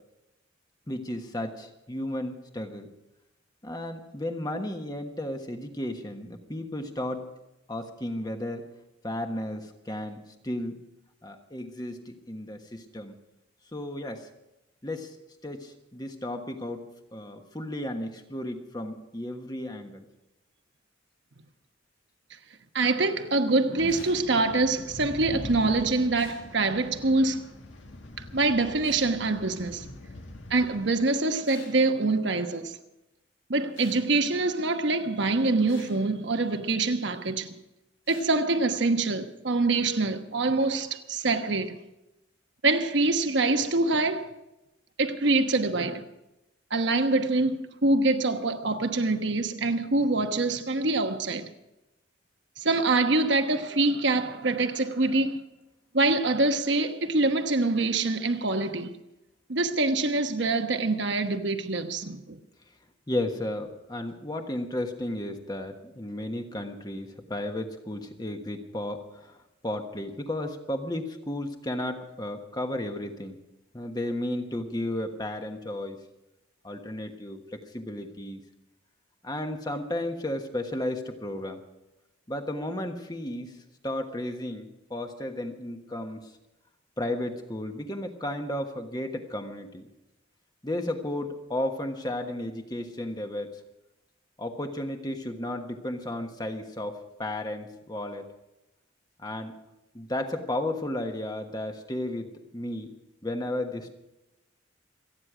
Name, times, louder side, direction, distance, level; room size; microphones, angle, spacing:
voice 1, 0.9-2.9 3.6-7.3 7.7-8.6 9.0-10.8 11.2-13.1 13.7-14.3 14.8-15.2 15.4-16.9 17.1-20.0 63.1-69.4 69.6-73.4 73.7-76.0 76.6-78.4 79.2-81.6 82.3-83.5 83.8-86.3 87.0-89.9 90.6-93.5 94.4-98.2 99.2-99.5 99.9-102.9 103.2-103.9, left 1 dB, 20° left, 1.3 m, -33 dB
voice 2, 22.7-27.4 28.2-29.9 30.5-32.8 33.5-37.5 38.1-41.8 42.6-44.3 45.0-46.0 46.7-51.5 52.6-55.4 55.9-59.0 59.5-62.4, right 3 dB, 60° right, 1.1 m, -25 dB
sound 1, 23.8-30.9, left 1 dB, 70° left, 1.8 m, -43 dB
sound 2, 23.9-24.2 26.1-26.4 28.8-29.1 31.4-31.7 33.7-34.0 35.7-35.9 38.0-38.3, left 4 dB, 90° left, 7.7 m, -48 dB
27.0 x 9.8 x 5.0 m
head